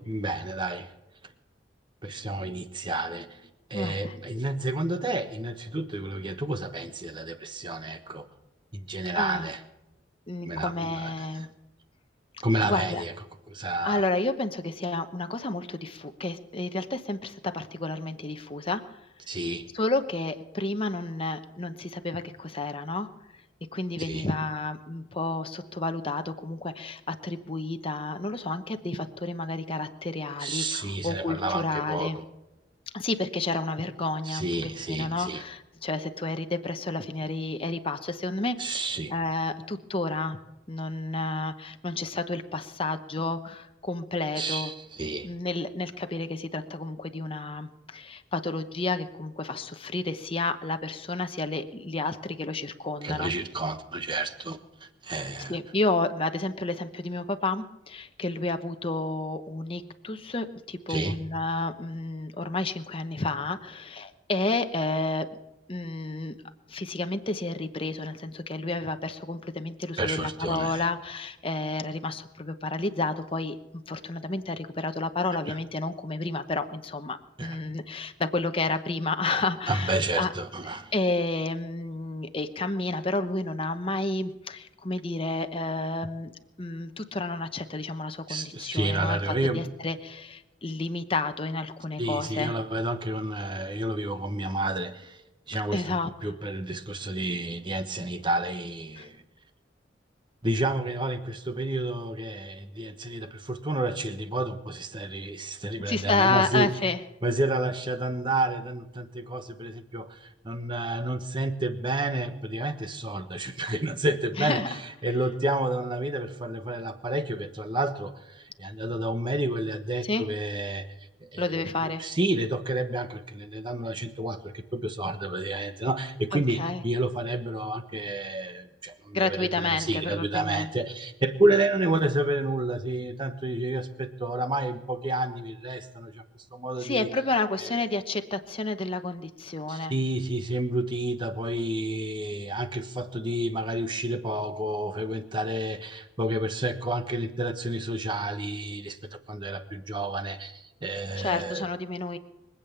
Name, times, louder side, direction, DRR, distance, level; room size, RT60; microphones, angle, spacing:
voice 1, 0.1-0.9 2.0-3.4 3.7-8.3 8.7-9.6 10.4-11.5 12.4-13.1 13.5-14.0 19.3-19.7 24.1-24.3 30.4-32.2 34.3-35.4 38.6-39.1 44.4-45.3 53.0-54.6 55.0-55.6 60.9-61.2 70.0-70.9 75.4-75.5 77.4-77.6 79.7-80.9 88.3-89.6 92.0-95.2 95.5-96.0 96.2-99.2 100.4-106.7 107.2-114.6 115.0-120.9 121.2-136.2 136.5-137.1 139.7-151.7, right 1 dB, 25° right, 9 dB, 1.2 m, -30 dB
voice 2, 3.7-4.2 9.1-9.5 10.3-11.5 12.6-13.0 13.8-19.0 19.7-23.1 23.7-32.2 32.9-40.4 40.7-44.7 45.2-53.3 55.5-65.3 65.7-66.3 66.7-80.3 80.7-86.3 86.6-89.2 89.5-92.6 95.7-96.1 98.0-98.1 99.0-99.1 105.8-107.0 114.4-114.8 120.0-120.2 121.4-122.1 126.3-126.8 129.1-130.7 136.8-139.9 151.2-152.2, left 2 dB, 30° left, 8 dB, 1.0 m, -30 dB
24.0 x 8.5 x 7.0 m, 0.98 s
head